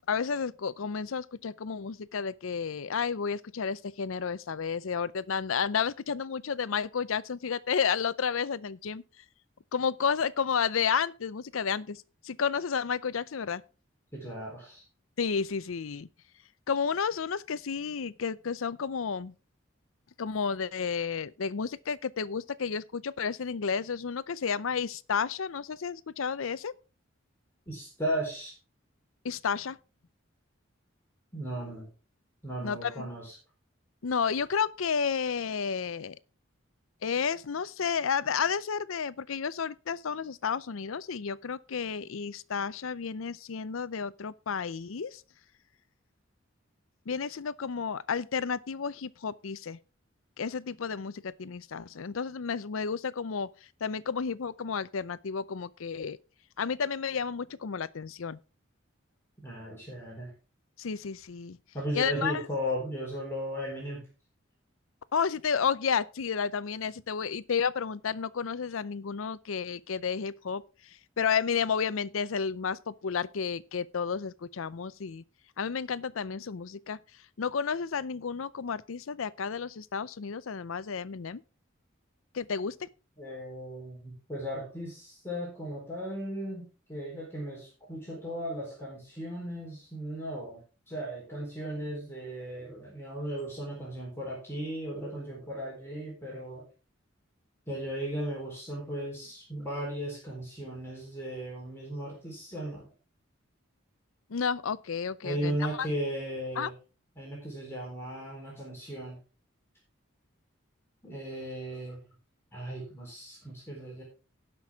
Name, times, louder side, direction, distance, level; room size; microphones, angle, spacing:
voice 1, 0.1-9.0 9.7-13.6 15.2-16.1 16.7-19.3 20.2-26.7 29.2-29.8 32.6-33.1 34.0-36.2 37.0-45.2 47.1-49.8 50.4-53.5 53.8-56.2 56.6-58.4 60.8-61.6 62.0-62.4 65.1-70.6 71.2-75.2 75.6-77.0 77.4-81.4 82.3-82.9 104.3-105.9 106.6-106.7, left 6 dB, 85° left, 0.6 m, -31 dB
voice 2, 14.1-14.8 27.7-28.5 31.3-31.9 32.4-33.3 59.4-60.3 61.7-64.0 83.2-90.6 90.9-96.6 97.7-102.9 105.2-106.7 107.2-109.2 111.0-112.0 112.5-114.0, equal, 10° left, 3.9 m, -36 dB
17.5 x 6.1 x 3.6 m
head